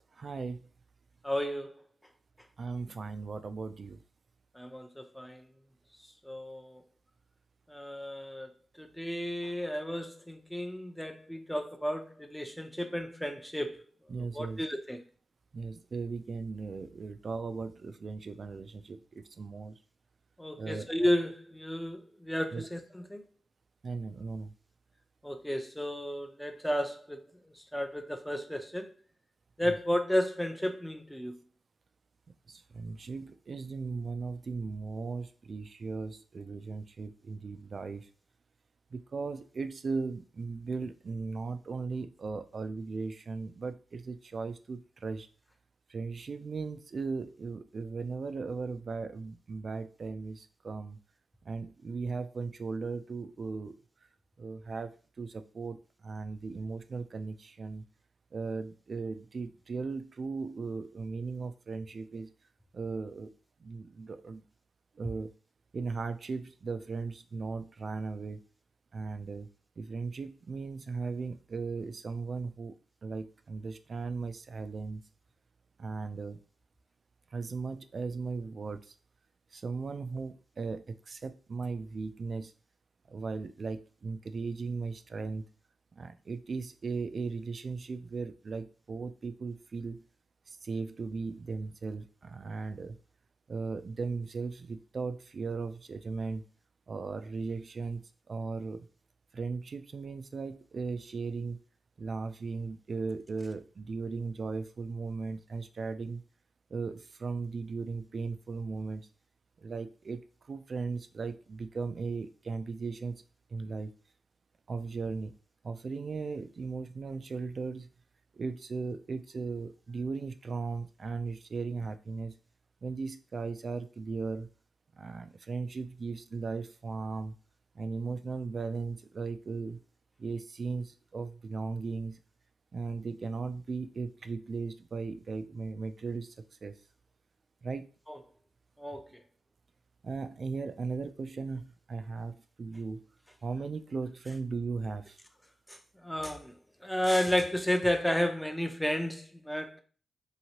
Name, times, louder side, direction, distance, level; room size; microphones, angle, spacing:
voice 1, 0.1-0.7 2.6-4.0 14.1-14.6 15.5-19.8 20.6-20.9 22.5-22.7 23.8-24.5 29.6-29.7 32.5-38.1 38.9-45.3 45.9-51.0 51.4-53.7 54.4-57.8 58.3-62.3 62.7-63.3 63.6-64.4 65.0-65.3 65.7-68.4 68.9-69.5 69.8-72.8 73.0-75.0 75.8-76.4 77.3-78.9 79.5-82.5 83.1-85.4 85.9-90.1 90.5-93.0 93.5-96.4 96.9-98.0 98.3-98.9 99.3-101.6 102.0-106.2 106.7-109.1 109.6-110.2 110.5-113.2 113.5-113.9 114.7-115.3 115.6-117.9 118.3-122.4 122.8-124.5 125.0-127.3 127.7-129.8 130.2-132.2 132.7-136.4 136.6-136.7 137.6-137.9 140.0-143.0 143.4-145.2, right 4 dB, 55° right, 0.3 m, -37 dB
voice 2, 1.2-1.7 4.5-5.5 6.0-6.8 7.7-8.5 8.8-13.8 14.2-15.0 20.4-23.3 25.2-28.9 29.6-31.4 138.1-138.2 138.8-139.2 145.7-149.8, left 1 dB, 5° left, 0.6 m, -33 dB
2.9 x 2.7 x 2.8 m
supercardioid pair, 45°, 0 cm